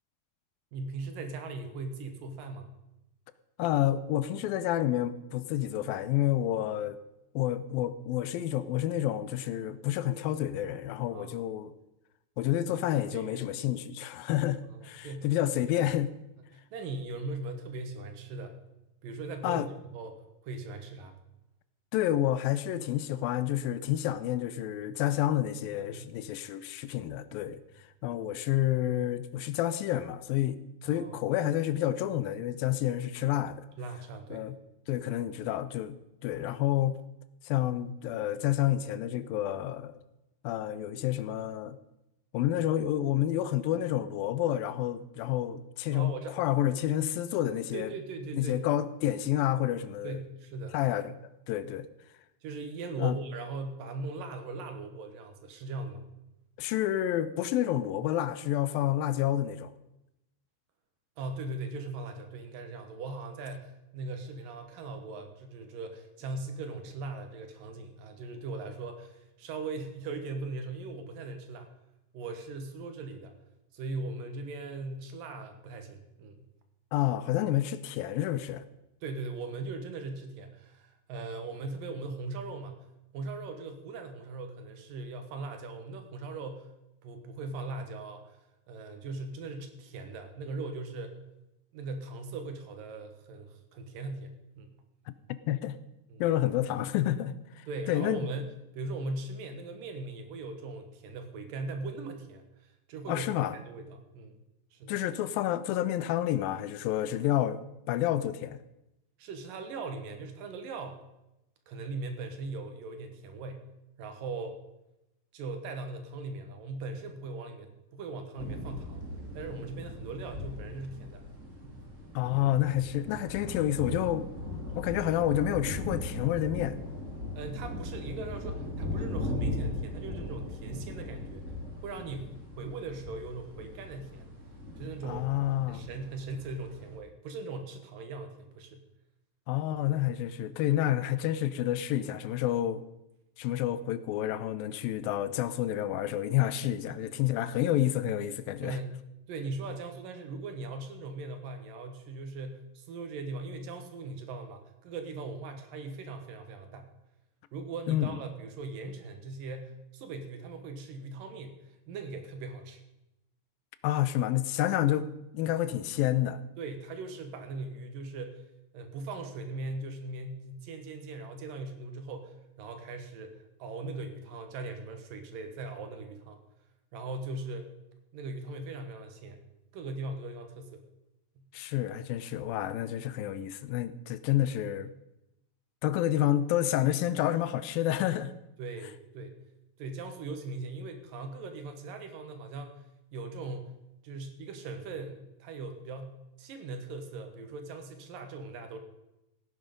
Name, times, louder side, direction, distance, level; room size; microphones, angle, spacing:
voice 1, 0.7-2.7 6.5-6.7 11.1-11.5 13.1-13.5 14.4-15.3 16.5-18.6 19.0-21.2 25.7-26.1 30.9-31.2 33.8-34.5 45.9-46.3 47.7-48.6 50.0-50.8 52.4-56.0 61.2-71.7 72.1-73.3 73.7-76.4 79.0-82.9 83.1-86.7 87.0-88.4 88.7-91.2 91.7-94.7 96.1-96.3 97.7-104.4 104.7-105.0 109.2-111.0 111.7-113.7 114.0-114.6 115.3-119.0 119.3-121.2 121.6-121.8 124.7-124.9 127.4-131.4 131.8-134.3 134.8-135.3 135.7-138.8 146.9-147.1 148.6-149.0 149.3-156.9 157.5-162.9 166.6-168.4 168.7-176.4 176.9-177.7 178.1-179.4 179.7-180.8 188.6-189.4 189.8-192.9 193.1-193.7 194.0-198.8, right 3 dB, 75° right, 3.0 m, -39 dB
voice 2, 3.6-7.0 7.4-11.7 12.4-16.1 19.4-19.7 21.9-27.6 28.0-33.7 34.3-34.5 34.9-36.0 36.2-37.0 37.4-39.9 40.4-41.8 42.3-47.9 48.3-50.2 50.7-51.1 51.5-51.9 53.0-53.2 56.6-59.7 76.9-78.6 95.5-95.8 96.2-98.3 103.1-103.6 104.9-108.6 122.2-124.3 124.8-126.8 135.1-135.9 139.5-142.8 143.4-148.8 157.9-158.2 163.8-165.1 165.3-166.4 181.5-184.9 185.8-188.3, left 12 dB, 85° left, 2.5 m, -29 dB
sound 1, 118.4-137.0, left 2 dB, 30° right, 1.8 m, -39 dB
15.5 x 9.5 x 5.3 m
omnidirectional pair, 4.0 m